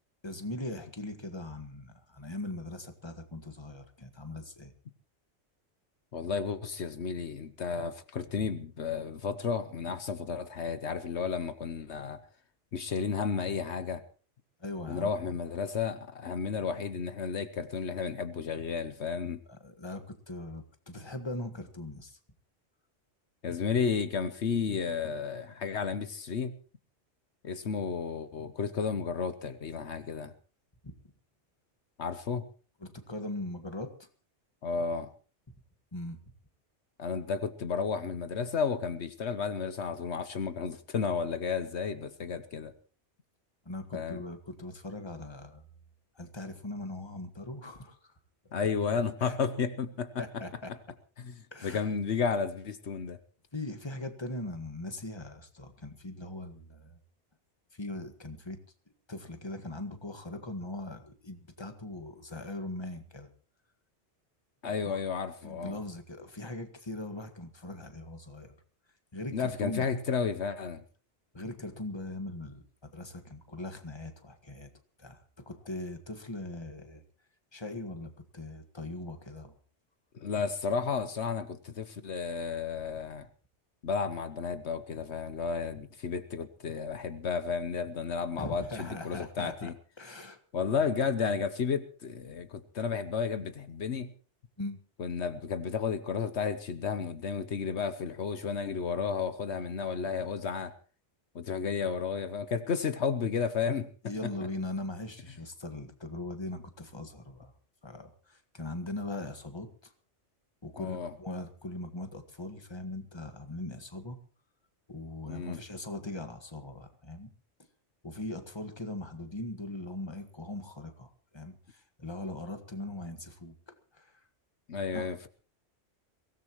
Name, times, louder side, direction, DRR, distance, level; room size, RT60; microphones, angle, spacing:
voice 1, 0.2-4.7 14.6-15.1 19.5-22.2 30.8-30.9 32.8-34.1 35.5-35.6 35.9-36.2 43.7-45.6 46.2-48.1 49.2-49.4 50.2-50.7 51.5-51.9 53.5-57.0 57.7-58.6 59.1-63.3 64.8-65.0 65.4-68.6 69.1-69.9 71.3-74.7 75.0-77.0 77.5-79.6 88.4-90.4 94.6-94.8 104.0-107.5 107.8-109.9 110.6-114.2 114.9-117.3 118.0-124.3 124.9-125.1, left 1 dB, 25° left, 6 dB, 1.7 m, -40 dB
voice 2, 6.1-12.2 12.7-14.0 14.9-19.4 23.4-26.5 27.4-30.3 32.0-32.4 34.6-35.1 37.0-42.7 43.9-44.2 48.5-50.1 51.2-51.3 51.6-53.2 64.6-65.7 69.3-70.8 80.1-83.3 83.8-89.7 90.5-94.1 95.0-100.7 101.3-103.9 110.8-111.1 115.3-115.6 124.7-125.3, left 6 dB, 75° left, 11 dB, 1.3 m, -32 dB
23.0 x 17.5 x 3.1 m, 0.40 s
omnidirectional pair, 1.2 m